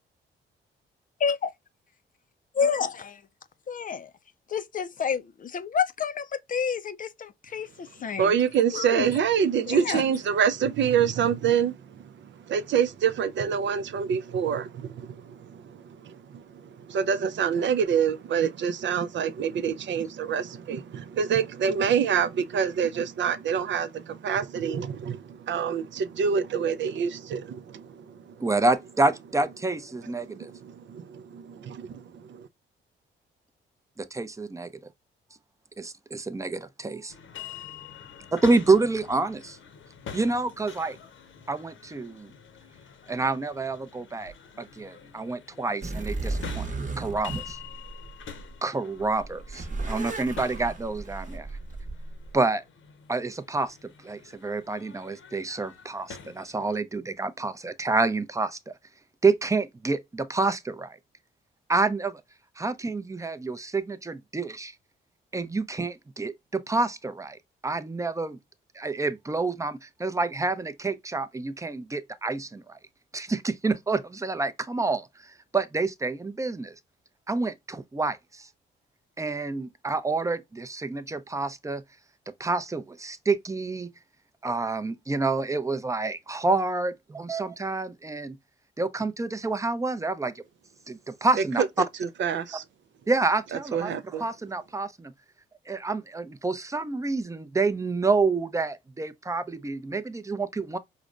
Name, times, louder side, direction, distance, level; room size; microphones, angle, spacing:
voice 1, 2.6-3.2 3.7-4.1 4.5-8.3 8.7-9.0 9.7-10.0, left 6 dB, 40° left, 0.4 m, -29 dB
voice 2, 8.2-28.4 30.2-32.5 91.4-91.7 92.0-92.6 93.5-94.2, right 7 dB, 65° right, 0.5 m, -27 dB
voice 3, 28.4-30.5 34.0-34.7 35.8-37.1 38.3-39.6 40.1-41.0 41.5-42.3 43.1-47.6 48.6-51.5 52.3-52.6 53.1-58.7 59.2-61.0 61.7-62.2 62.6-64.7 65.3-67.4 67.6-68.4 68.7-72.8 73.1-76.7 77.3-78.5 79.2-81.8 82.3-83.9 84.4-88.4 88.8-90.4 90.9-91.6 93.1-95.1 95.7-100.8, right 3 dB, 15° right, 0.5 m, -28 dB
sound 1, 37.1-56.8, left 7 dB, 70° left, 0.8 m, -46 dB
sound 2, 45.8-48.5 49.0-52.3, right 3 dB, 40° right, 0.9 m, -34 dB
4.8 x 2.1 x 2.4 m
cardioid pair, 70°, 21 cm